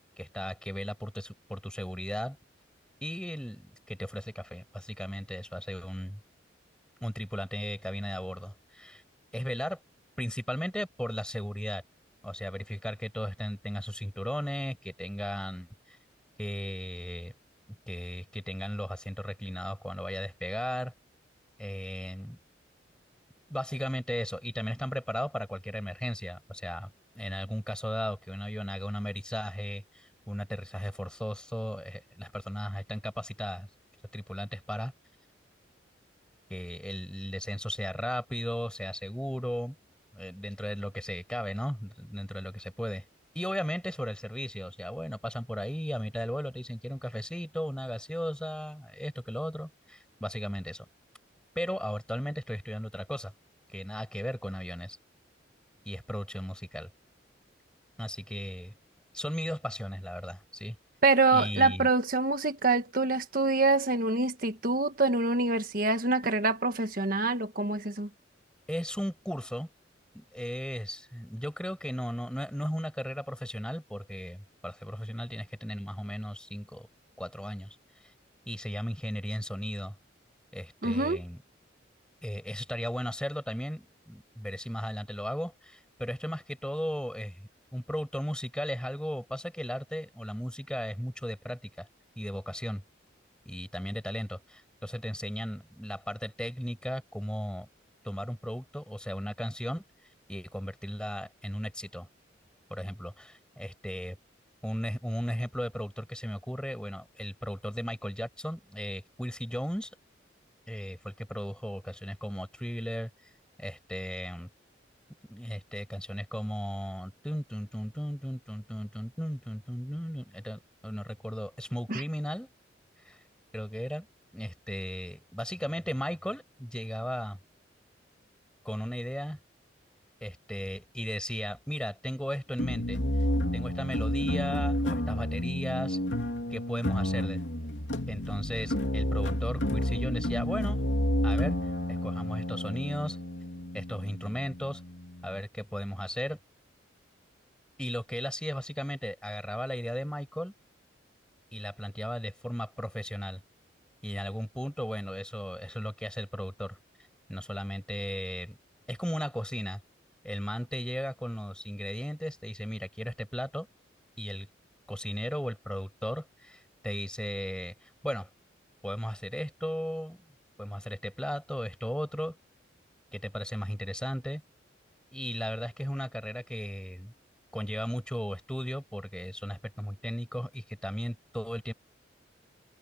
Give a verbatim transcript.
que está, que vela por tu, por tu seguridad y el que te ofrece café. Básicamente eso hace un, un tripulante de cabina de a bordo. Es velar principalmente por la seguridad. O sea, verificar que todos estén, tengan sus cinturones, que tengan que, que, que tengan los asientos reclinados cuando vaya a despegar. Eh, básicamente eso. Y también están preparados para cualquier emergencia. O sea, en algún caso dado que un avión haga un amerizaje, un aterrizaje forzoso, eh, las personas están capacitadas, los tripulantes, para que el descenso sea rápido, sea seguro, eh, dentro de lo que se cabe, ¿no? Dentro de lo que se puede. Y obviamente sobre el servicio, o sea, bueno, pasan por ahí a mitad del vuelo, te dicen, quiero un cafecito, una gaseosa, esto que lo otro, básicamente eso. Pero actualmente estoy estudiando otra cosa, que nada que ver con aviones, y es producción musical. Así que son mis dos pasiones, la verdad, ¿sí? Pero la Y producción musical, ¿tú la estudias en un instituto, en una universidad? ¿Es una carrera profesional o cómo es eso? es un curso, es, yo creo que no, no, no, no es una carrera profesional, porque para ser profesional tienes que tener más o menos cinco cuatro años, y se llama ingeniería en sonido. Ujú. Este, eh, eso estaría bueno hacerlo también, veré si más adelante lo hago, pero esto más que todo, eh, un productor musical es algo, pasa que el arte o la música es mucho de práctica y de vocación y también de talento. Entonces te enseñan la parte técnica, cómo tomar un producto, o sea, una canción, y convertirla en un éxito. Por ejemplo, este, un, ej- un ejemplo de productor que se me ocurre, bueno, el productor de Michael Jackson, eh, Quincy Jones, eh, fue el que produjo canciones como Thriller, este, este, canciones como tun, tun, tun, tun, tun, tun, tun, tun, tun, tun, tun, tun, esta- no recuerdo, Smoke Criminal, creo que era. Este, básicamente Michael llegaba con una idea, este, y decía, mira, tengo esto en mente, tengo esta melodía o estas baterías, ¿qué podemos hacerle? Entonces el productor Quincy Jones decía, bueno, a ver, escojamos estos sonidos, estos instrumentos, a ver qué podemos hacer. Y lo que él hacía es básicamente agarraba la idea de Michael y la planteaba de forma profesional. Y en algún punto, bueno, eso, eso es lo que hace el productor. No solamente es como una cocina. El man te llega con los ingredientes, te dice, mira, quiero este plato, y el cocinero o el productor te dice, bueno, podemos hacer esto, podemos hacer este plato, esto otro, ¿qué te parece más interesante? Y la verdad es que es una carrera que conlleva mucho estudio porque son aspectos muy técnicos y que también todo el tiempo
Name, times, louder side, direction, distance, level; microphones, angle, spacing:
voice 1, 0.2-2.4 3.0-6.2 7.0-9.0 9.3-9.8 10.2-11.8 12.2-16.0 16.4-17.3 17.7-20.9 21.6-22.4 23.5-33.7 34.1-34.9 36.5-39.8 40.1-43.0 43.3-50.8 51.5-53.3 53.7-55.0 55.8-56.9 58.0-58.7 59.1-60.8 61.3-61.9 68.7-69.7 70.1-76.9 77.2-77.8 78.5-80.0 80.5-81.4 82.2-91.9 92.2-92.8 93.4-97.7 98.0-99.8 100.3-102.1 102.7-104.2 104.6-109.9 110.7-113.1 113.6-114.5 115.3-122.5 123.0-123.2 123.5-124.1 124.3-127.4 128.6-129.4 130.2-133.0 133.5-136.0 136.5-137.4 138.1-140.8 141.2-143.2 143.7-144.8 145.2-146.4 147.8-150.5 151.5-153.4 154.0-156.8 157.3-158.6 158.9-159.8 160.2-163.7 164.2-164.5 164.9-168.3 168.8-170.2 170.6-172.4 173.1-174.4 175.1-177.1 177.5-181.7, equal, 5° left, 6.5 m, -36 dB
voice 2, 61.0-68.1 80.8-81.2 121.9-122.0, right 3 dB, 50° right, 1.5 m, -26 dB
sound 1, 132.6-145.4, left 1 dB, 80° left, 2.9 m, -31 dB
head